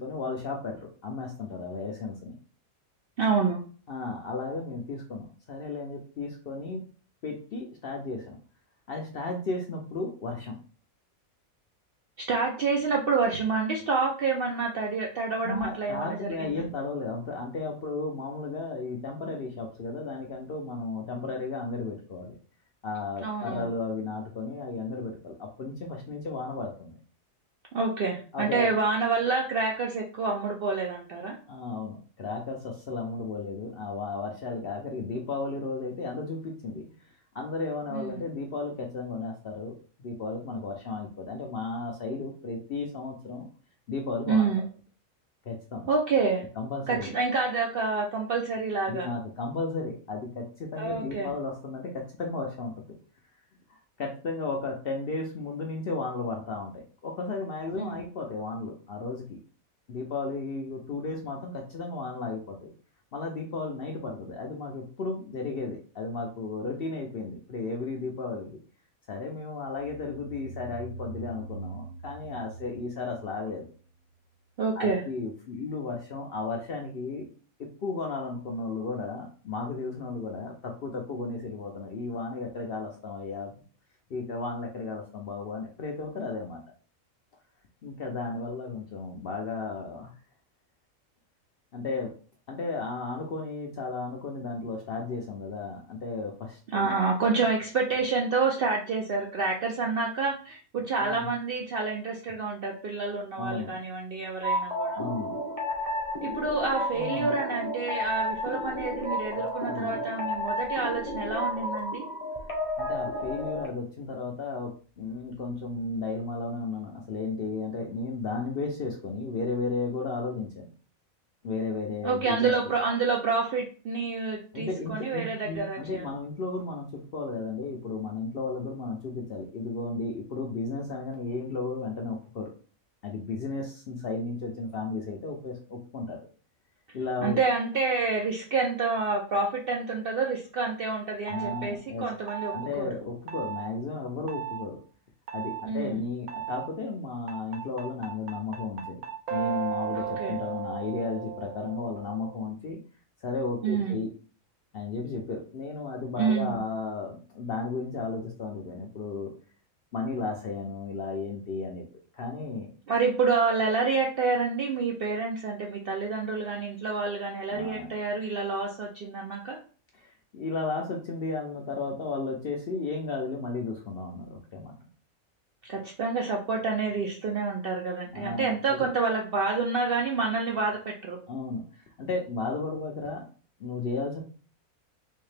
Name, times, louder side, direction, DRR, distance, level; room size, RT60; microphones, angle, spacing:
voice 1, 0.0-2.4 3.9-6.8 7.2-8.4 8.9-10.6 15.4-22.4 22.8-27.0 28.3-28.7 31.5-36.8 37.3-43.5 43.9-44.5 45.5-45.9 46.6-47.1 48.9-52.9 53.7-59.4 59.9-62.7 63.1-68.6 69.1-73.6 74.8-77.3 77.8-83.6 84.1-86.6 87.8-90.1 91.7-92.1 92.5-96.9 101.0-101.3 103.4-103.8 105.0-105.4 106.9-107.3 109.7-110.0 112.8-120.7 121.4-122.5 124.5-132.5 133.0-136.3 136.9-137.4 141.3-142.0 142.5-144.8 145.3-149.0 149.3-152.8 153.2-154.1 154.7-159.3 159.9-161.8 162.1-162.7 167.5-167.9 169.9-174.8 178.1-178.9 181.3-181.6 182.0-183.3 183.6-184.2, left 3 dB, 60° left, 1 dB, 0.6 m, -34 dB
voice 2, 3.2-3.6 12.2-16.6 23.2-23.7 27.7-31.4 37.9-38.2 44.3-44.6 45.9-46.4 46.9-49.1 50.8-51.3 57.8-58.0 74.6-75.0 96.7-105.0 106.2-112.1 122.0-126.1 137.2-142.9 145.6-146.0 149.9-150.3 153.6-154.0 156.2-156.6 162.9-169.6 175.7-181.2, right 4 dB, 65° right, 1 dB, 0.5 m, -28 dB
sound 1, 69.7-74.3, right 3 dB, 80° left, 1.0 m, -43 dB
sound 2, 104.4-113.7, left 1 dB, 30° left, 0.8 m, -32 dB
sound 3, 141.3-141.6 142.3-142.6 143.3-143.6 144.3-144.6 145.3-145.6 146.3-146.6 147.3-152.4, right 9 dB, 85° right, 1.1 m, -35 dB
3.5 x 2.8 x 3.2 m, 0.40 s
omnidirectional pair, 1.5 m